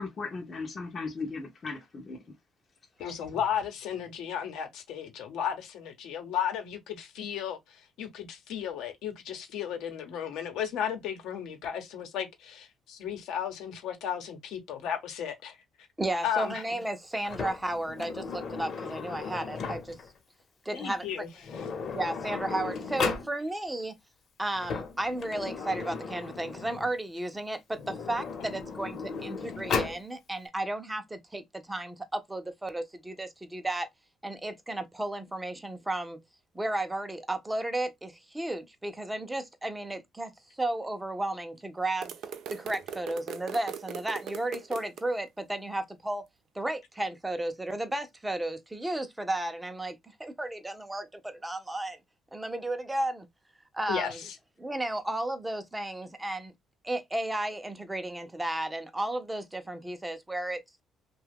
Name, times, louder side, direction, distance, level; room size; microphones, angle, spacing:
voice 1, 0.0-2.2, left 4 dB, 35° left, 0.7 m, -37 dB
voice 2, 3.0-15.6 16.2-16.6 20.7-21.6 53.9-54.4, left 9 dB, 80° left, 0.9 m, -34 dB
voice 3, 16.0-20.0 20.6-21.3 21.7-23.9 24.4-33.9 34.2-36.2 36.5-42.1 42.5-46.2 46.5-52.0 52.3-53.3 53.7-54.2 54.6-56.5 56.8-60.6, right 1 dB, 10° right, 0.6 m, -33 dB
Sliding door, 17.2-20.1 21.1-21.2 21.4-23.3 24.4-26.9 27.7-30.0, left 5 dB, 50° left, 1.0 m, -35 dB
sound 1, 42.0-45.0, right 8 dB, 75° right, 0.5 m, -40 dB
2.7 x 2.3 x 3.4 m
cardioid pair, 110°, 0 cm